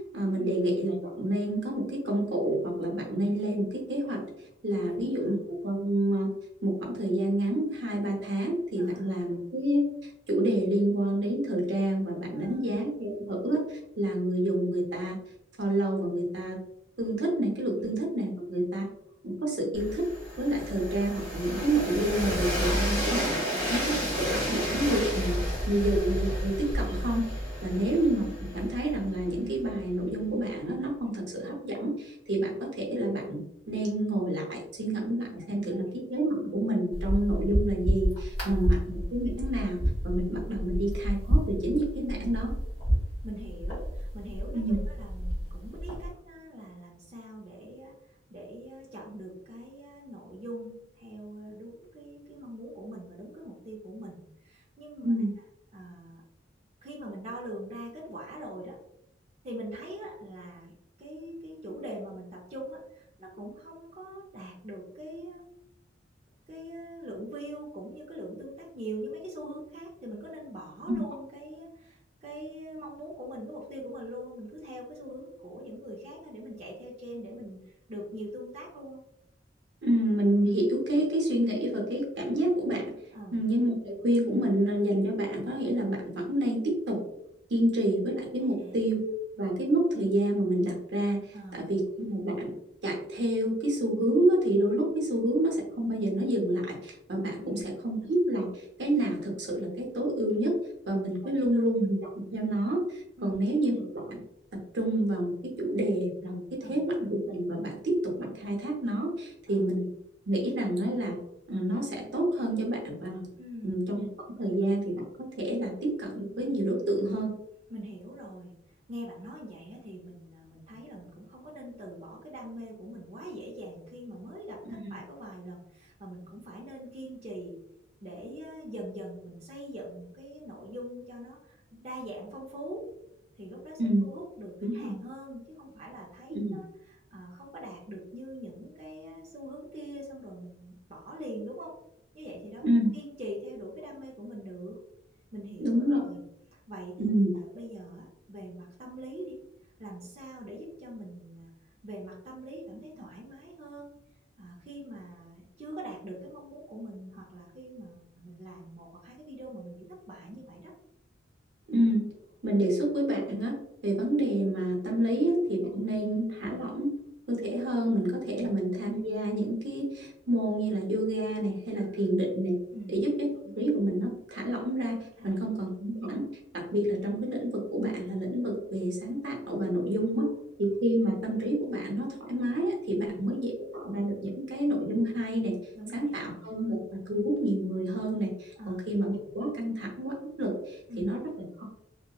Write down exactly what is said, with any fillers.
Ờ, mình đề nghị là bạn nên có một cái công cụ hoặc là bạn nên lên một cái kế hoạch là ví dụ như trong, ơ, một khoảng thời gian ngắn hai ba tháng thì bạn làm một cái chủ đề liên quan đến thời trang và bạn đánh giá xem thử á là người dùng người ta follow và người ta tương thích này, cái lượt tương thích này và người ta cũng có sự yêu thích với lại thời trang hoặc là những cái nội dung mà về thời trang của bạn nó có thực sự hấp dẫn người, người dùng, người người tiếp cận không? Và nếu như mà bạn cảm thấy rằng là những cái bài nội dung của bạn á, nó không thật sự hấp dẫn thì bạn có thể là bạn nên ngồi lại suy ngẫm lại xem thử là cái thế mạnh của mình trong nội dung là gì, mình mạnh một cái mảng nào và mình bắt đầu mình đi khai phá từ chính những cái mảng đó. Mình hiểu, mình hiểu. Nói chung Ừm. á là mình cũng biết cách á là làm sao để á để á chọn được cái á nội dung theo, ơ, đúng cái cái mong muốn của mình và đúng cái mục tiêu của mình. Nhưng mà Ừm. ờ, khi mà mình đo lường ra kết quả rồi đó, thì mình thấy á là cái cái chủ đề mà mình tập trung á, nó cũng không có đạt được cái, ơ, cái, ơ, lượng view cũng như cái lượng tương tác nhiều như mấy cái xu hướng khác, thì mình có nên bỏ Ừm. luôn cái cái mong muốn của mình, cái mục tiêu của mình luôn, mình cứ theo cái xu hướng của những người khác á để mình chạy theo trend để mình được nhiều tương tác luôn hông? Ừm, mình hiểu cái cái suy nghĩ và cái cảm giác của bạn. Ờ. Ừm, nhưng mà lời khuyên của mình, ờ, dành cho bạn có nghĩa là bạn vẫn nên tiếp tục kiên trì với lại cái mục À. tiêu và cái mốc thời gian mà mình đặt ra. Ờ. Tại vì khi mà bạn chạy theo cái xu hướng á, thì đôi lúc cái xu hướng nó sẽ không bao giờ nó dừng lại và bạn cũng sẽ không biết là cái nào thực sự là cái tối ưu nhất và mình cứ luôn luôn mình chạy theo nó. Còn Ừm. nếu như mà bạn tập trung vào một cái chủ đề là một cái Ờ. thế mạnh của mình và bạn tiếp tục bạn khai thác nó Ờ. thì mình nghĩ rằng á là, ờ, nó sẽ tốt hơn cho bạn và, Ừm. ừm, trong một khoảng thời gian thì bạn có thể là tiếp cận được với nhiều đối tượng hơn. Mình hiểu rồi. Nghe bạn nói vậy á thì mình, ờ, mình thấy là mình cũng không có nên từ bỏ cái đam mê của mình quá dễ dàng khi mà mới gặp thất Ừm. bại có vài lần, và mình cũng phải nên kiên trì để á dần dần mình xây dựng một cái nội dung cho nó đa dạng phong phú, thì lúc đó sẽ Ừm. thu hút được khách Đúng rồi. hàng hơn, chứ không phải là thấy nó, Ừm. ờ, không có đạt được như những cái á xu hướng kia xong rồi mình bỏ liền, đúng hông? Như vậy thì đâu có Ừm. kiên trì theo đuổi cái đam mê của mình được. Mình hiểu Đúng rồi. rồi. Vậy thì Ừm. á bây giờ á, về mặt tâm lý đi, làm sao để giúp cho mình, à, về mặt tâm lý cảm thấy thoải mái hơn, à, khi mà chưa có đạt được cái mong muốn của mình, hoặc là khi mà mình làm một hoặc hai cái video mà mình bị thất bại như vậy đó? Ừm, mình đề xuất với bạn á, về vấn đề mà tâm lý á, thì bạn nên thả lỏng cơ thể hơn. Mình có thể là mình tham gia những cái môn như là yoga nè, hay là thiền định nè, để Ừm. giúp cho tâm lý của mình nó thả lỏng ra, mình À. không còn căng thẳng. Đặc biệt là trong cái lĩnh vực của bạn là lĩnh vực về sáng tạo và nội dung á, thì khi mà tâm trí của bạn nó thoải mái á, thì bạn mới dễ tạo ra được những cái nội dung hay nè, Đúng sáng tạo nha. hơn nè và thu hút nhiều người hơn nè. Còn Ờ. khi mà bạn quá căng thẳng, quá áp lực thì Ừm. nó rất là khó.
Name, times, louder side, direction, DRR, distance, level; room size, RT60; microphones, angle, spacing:
voice 1, 0.1-4.2 4.6-5.3 5.6-6.4 6.6-9.9 10.3-13.6 14.0-15.1 15.6-16.6 17.0-18.9 19.2-20.1 20.4-23.4 23.7-25.4 25.7-27.3 27.6-28.3 28.5-39.8 40.0-42.5 44.5-44.8 55.0-55.3 70.9-71.0 79.8-82.8 83.3-87.0 87.5-89.1 89.4-91.2 91.6-92.5 92.8-97.5 97.8-98.5 98.8-100.6 100.9-102.0 102.3-102.8 103.2-104.2 104.7-109.8 110.3-111.2 111.5-113.3 113.6-114.0 114.4-117.3 124.6-124.8 133.8-134.0 134.6-134.9 136.3-136.5 142.6-142.9 145.6-146.0 147.0-147.3 161.7-162.0 162.4-163.6 163.8-166.9 167.3-172.5 172.9-173.3 173.5-176.3 176.5-180.3 180.6-185.6 185.9-186.8 187.0-190.5 191.0-191.2 191.6-191.7, right 1 dB, 70° right, -1 dB, 0.7 m, -28 dB
voice 2, 4.8-5.3 8.8-9.1 12.3-12.8 17.8-17.9 23.4-23.7 27.5-27.9 35.4-35.8 38.4-38.8 43.2-55.1 55.7-56.2 56.8-58.8 59.4-60.7 61.0-65.5 66.5-79.0 83.1-83.4 88.4-88.8 91.3-91.6 97.3-97.6 101.2-101.7 103.2-103.4 106.6-106.8 109.5-109.7 113.4-113.7 117.7-118.5 118.9-127.6 128.0-132.9 133.4-141.7 142.1-142.6 142.9-144.8 145.3-146.2 146.5-147.0 147.3-149.4 149.8-151.5 151.8-153.9 154.4-160.7 166.4-166.6 168.4-168.5 171.7-172.0 172.7-173.0 175.2-175.3 180.2-180.3 183.0-183.2 185.7-186.1 188.6-188.8 190.9-191.1, right 1 dB, 35° right, -4 dB, 0.5 m, -43 dB
Train, 19.7-29.6, equal, 20° right, 1.1 m, -31 dB
sound 1, 36.9-46.1, equal, 35° left, 1.2 m, -30 dB
2.8 x 2.1 x 2.3 m, 0.77 s
head